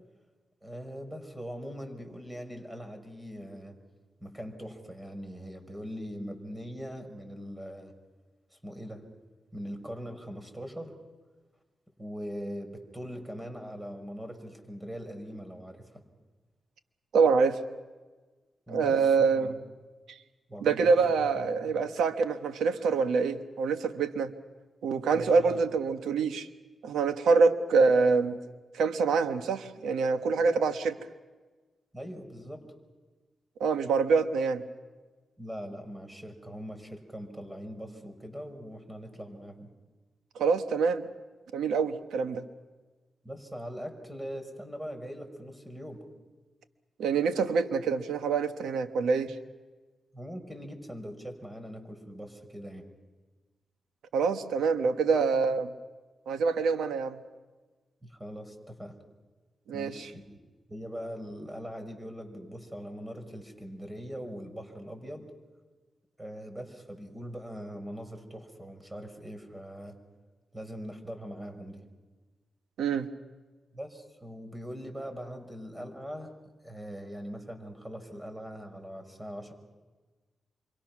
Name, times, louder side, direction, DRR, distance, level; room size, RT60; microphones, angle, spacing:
voice 1, 0.6-3.8 4.2-7.9 8.6-9.0 9.5-11.0 12.0-16.0 18.7-19.6 20.5-21.2 21.7-21.8 25.1-25.6 31.9-32.6 35.4-39.7 43.2-46.0 50.1-52.9 58.0-59.0 59.7-60.4 60.7-65.3 66.2-70.0 70.5-71.8 73.7-76.3 76.6-79.5, equal, 15° right, 5 dB, 5.7 m, -41 dB
voice 2, 17.1-17.6 18.7-19.6 20.1-20.2 20.6-24.3 24.8-26.5 26.8-28.4 28.7-31.0 33.6-34.6 40.3-41.1 41.5-42.4 47.0-49.3 54.1-55.7 56.3-57.2 59.7-60.1 72.8-73.1, right 5 dB, 90° right, 9 dB, 1.2 m, -26 dB
27.5 x 24.5 x 6.1 m, 1.3 s
cardioid pair, 50°, 0 cm